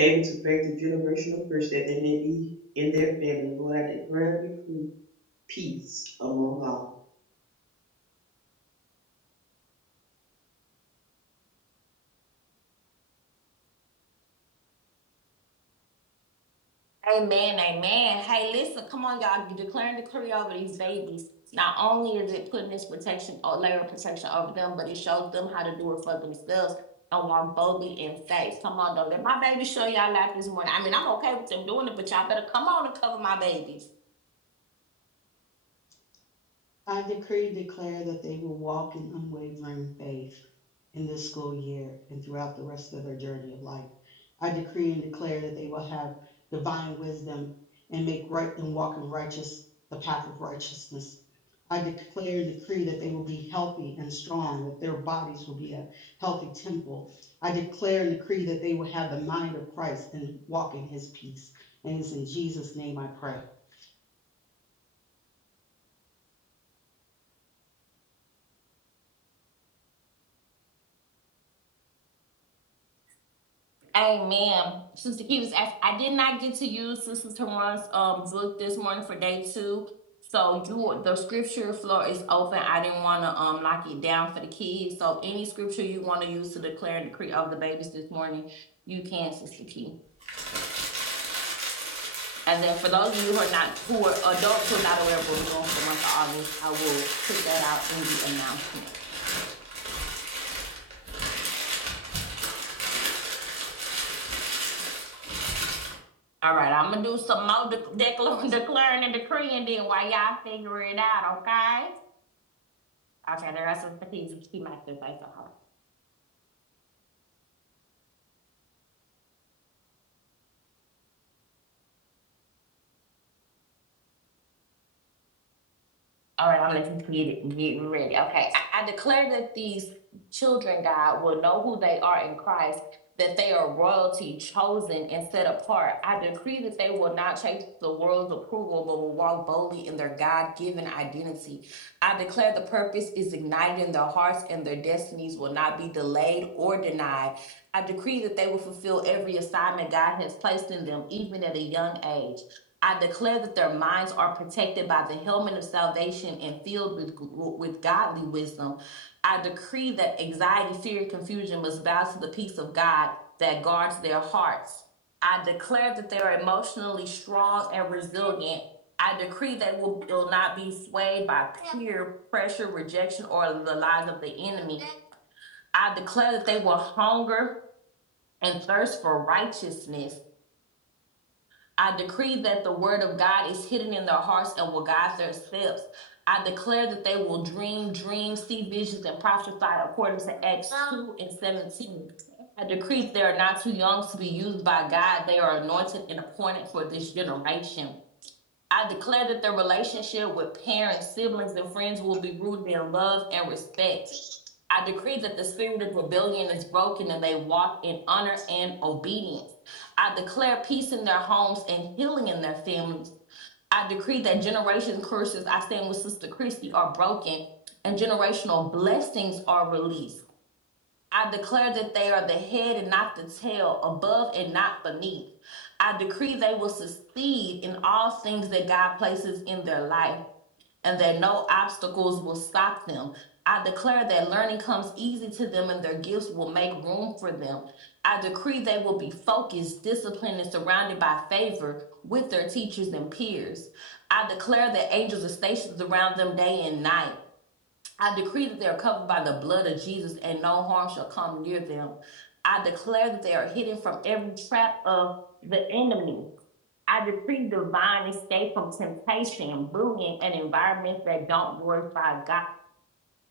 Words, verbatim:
able to break the generational curse that they may be in their family. Lord, I declare and decree peace among all. Amen, amen. Hey, listen, come on, y'all. You declare and decree over these babies. Not only is it putting this protection or layer of protection over them, but it shows them how to do it for themselves and walk boldly in faith. Come on, don't let my baby show y'all out this morning. I mean, I'm okay with them doing it, but y'all better come on and cover my babies. I decree and declare that they will walk in unwavering faith in this school year and throughout the rest of their journey of life. I decree and declare that they will have divine wisdom and make right and walk in righteous, the path of righteousness. I declare and decree that they will be healthy and strong, that their bodies will be a healthy temple. I declare and decree that they will have the mind of Christ and walk in his peace. And it's in Jesus' name I pray. Amen. Sister Kevis, I did not get to use Sister Taron's um book this morning for day two. So you, the scripture floor is open. I didn't want to um lock it down for the kids. So any scripture you want to use to declare and decree over the babies this morning, you can, Sister Key. And then for those of you who are not, who are adults who are not aware of what we're doing for the month of August, I will put that out in the announcement. All right, I'm going to do some more de- declaring, declaring and decreeing then while y'all figure it out, okay? Okay, there are some things to keep my advice on her. All right, I'm going to get it, get ready. Okay, I, I declare that these children, God, will know who they are in Christ, that they are royalty, chosen and set apart. I decree that they will not chase the world's approval, but will walk boldly in their God-given identity. I declare the purpose is ignited in their hearts and their destinies will not be delayed or denied. I decree that they will fulfill every assignment God has placed in them, even at a young age. I declare that their minds are protected by the helmet of salvation and filled with, with godly wisdom. I decree that anxiety, fear, and confusion must bow to the peace of God that guards their hearts. I declare that they are emotionally strong and resilient. I decree they will, will not be swayed by peer pressure, rejection, or the lies of the enemy. I declare that they will hunger and thirst for righteousness. I decree that the word of God is hidden in their hearts and will guide their steps. I declare that they will dream dreams, see visions, and prophesy according to Acts two and seventeen. I decree they are not too young to be used by God. They are anointed and appointed for this generation. I declare that their relationship with parents, siblings, and friends will be rooted in love and respect. I decree that the spirit of rebellion is broken and they walk in honor and obedience. I declare peace in their homes and healing in their families. I decree that generation curses, I stand with Sister Christy, are broken and generational blessings are released. I declare that they are the head and not the tail, above and not beneath. I decree they will succeed in all things that God places in their life and that no obstacles will stop them. I declare that learning comes easy to them and their gifts will make room for them. I decree they will be focused, disciplined, and surrounded by favor with their teachers and peers. I declare that angels are stationed around them day and night. I decree that they are covered by the blood of Jesus and no harm shall come near them. I declare that they are hidden from every trap of the enemy. I decree divine escape from temptation, bullying, and environments that don't glorify God.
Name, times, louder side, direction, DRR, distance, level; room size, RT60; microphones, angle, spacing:
voice 1, 0.0-2.4 2.8-4.9 5.5-6.9, equal, 85° right, -1 dB, 1.0 m, -27 dB
voice 2, 17.0-21.2 21.5-26.7 27.1-33.8 73.9-79.8 80.3-89.9 92.5-98.8 106.4-111.9 113.3-115.5 126.4-129.8 130.3-132.7 133.2-163.1 163.4-164.6 165.2-168.6 169.0-172.1 172.3-174.9 175.4-177.5 178.4-180.1 181.8-192.1 192.6-197.9 198.7-204.4 204.7-217.4 217.8-220.1 221.1-230.2 230.8-241.8 242.0-247.1 248.0-255.1 255.4-256.3 256.9-262.4, right 4 dB, 70° right, 8 dB, 0.4 m, -27 dB
voice 3, 36.9-40.4 40.9-46.1 46.5-47.5 47.9-49.6 49.9-51.1 51.7-63.4 63.8-63.9, left 2 dB, 15° left, 0 dB, 0.5 m, -33 dB
sound 1, 90.2-106.0, right 2 dB, 30° right, 0.7 m, -32 dB
2.6 x 2.3 x 3.7 m, 0.65 s
head